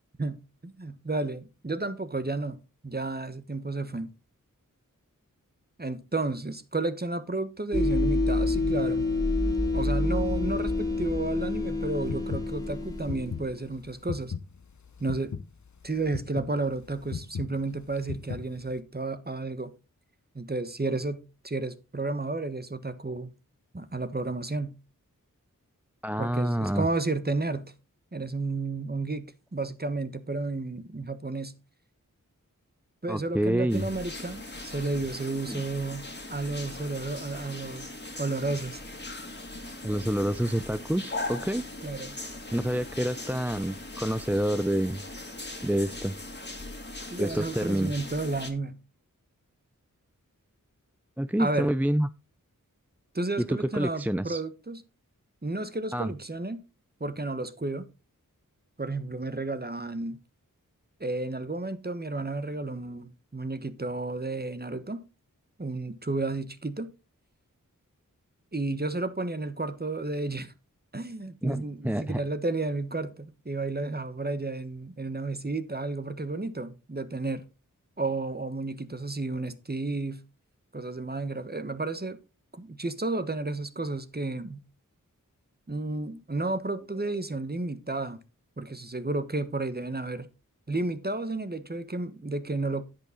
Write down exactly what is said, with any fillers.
Dale, yo tampoco, ya no, ya ese tiempo se fue. Entonces, colecciona productos de edición limitada, sí, claro. O sea, no, no respectivo al anime, pero yo creo que otaku también puede ser muchas cosas. No sé si es que la palabra otaku es simplemente para decir que alguien es adicto a, a algo. Entonces, si eres, o- si eres programador, eres otaku a, a la programación. Porque es, es como Ah, decirte nerd. Eres un, un geek, básicamente, pero en, en japonés. Pues ok. solo que en Latinoamérica se le dio ese uso a los, oloro- a, a los olorosos. A los olorosos otakus. Ok. Claro. No sabía que eras tan conocedor de, de esto, de Gracias esos al términos. conocimiento del anime. Ok, A está muy ver, bien. ¿tú sí ¿Y has tú qué coleccionado coleccionas? productos? No es que los Ah, coleccione porque no los cuido. Por ejemplo, me regalaban, eh, en algún momento mi hermana me regaló un muñequito de Naruto, un chube así chiquito, y yo se lo ponía en el cuarto de ella. Ni, ni siquiera lo tenía en mi cuarto. Iba y lo dejaba por allá en, en una mesita, algo, porque es bonito de tener. O, o muñequitos así, un Steve, cosas de Minecraft. Eh, me parece chistoso tener esas cosas que Mm, no productos de edición limitada, porque estoy seguro que por ahí deben haber limitados en el hecho de que, de que no lo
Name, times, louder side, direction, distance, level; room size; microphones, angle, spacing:
voice 1, 0.2-2.6 2.8-4.1 5.8-9.1 9.7-14.3 15.0-15.3 15.8-19.7 20.3-23.3 23.7-24.8 26.2-27.7 28.1-29.3 29.5-31.5 33.0-37.9 38.2-38.8 41.8-42.2 47.1-48.8 51.4-51.7 53.1-54.8 55.4-56.6 57.0-57.9 58.8-60.2 61.0-65.0 65.6-66.9 68.5-70.5 70.9-77.4 78.0-80.2 80.7-82.2 82.6-84.6 85.7-88.2 88.6-90.3 90.7-92.8, right 2 dB, 30° right, 1.4 m, -32 dB
sound 1, 7.7-13.6, left 2 dB, 10° left, 2.2 m, -27 dB
sound 2, 12.0-18.8, left 6 dB, 55° left, 0.8 m, -38 dB
voice 2, 26.0-26.9 33.1-33.9 35.5-35.6 39.8-41.7 42.5-45.0 45.6-46.2 47.2-48.0 51.2-52.1 53.4-54.4 55.9-56.1 71.4-72.2, right 1 dB, 5° right, 0.5 m, -28 dB
sound 3, 33.7-48.5, left 2 dB, 30° left, 2.3 m, -40 dB
10.5 x 8.6 x 3.9 m
wide cardioid pair, 45°, 33 cm